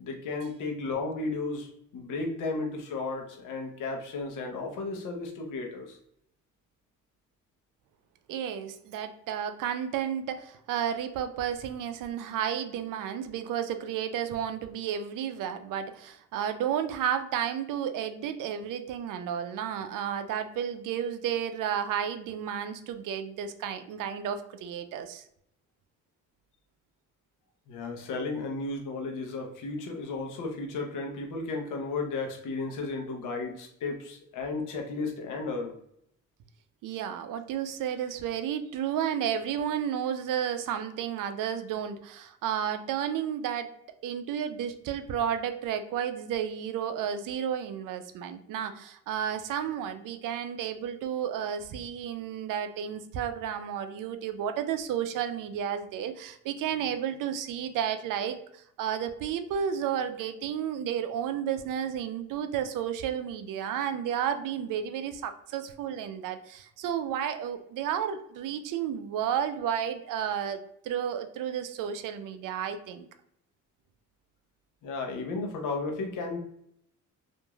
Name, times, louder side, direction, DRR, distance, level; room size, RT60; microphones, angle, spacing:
voice 1, 0.0-6.0 27.7-35.7 74.8-76.4, left 3 dB, 70° left, 2 dB, 0.7 m, -34 dB
voice 2, 8.3-25.2 36.8-43.7 44.0-70.6 70.8-73.1, right 9 dB, 75° right, 9 dB, 0.5 m, -32 dB
3.0 x 2.5 x 2.2 m, 0.73 s
cardioid pair, 85°, 32 cm